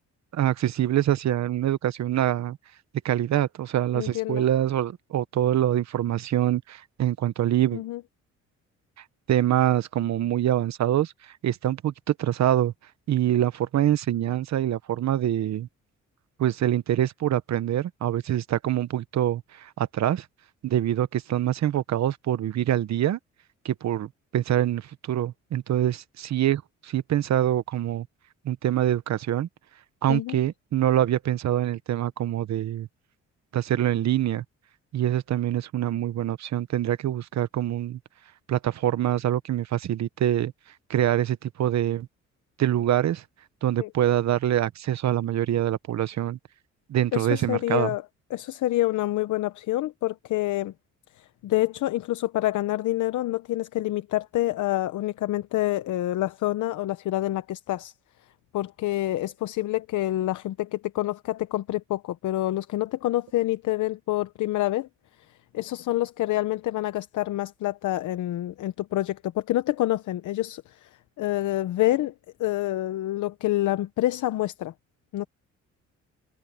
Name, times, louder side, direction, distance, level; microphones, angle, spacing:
voice 1, 0.3-2.6 3.0-7.8 9.3-11.1 11.4-12.7 13.1-15.7 16.4-20.3 20.6-23.2 23.6-28.1 28.4-29.5 30.0-32.9 33.5-34.4 34.9-38.0 38.5-40.5 40.9-42.1 42.6-43.2 43.6-46.4 46.9-47.9, right 12 dB, 65° right, 1.1 m, -25 dB
voice 2, 3.9-4.4 7.7-8.0 30.1-30.4 43.8-43.9 47.1-48.0 48.3-50.7 51.4-57.9 58.5-64.9 65.5-70.9 71.2-72.1 72.4-74.7 75.1-75.2, left 15 dB, 75° left, 0.9 m, -27 dB
cardioid pair, 90°, 30 cm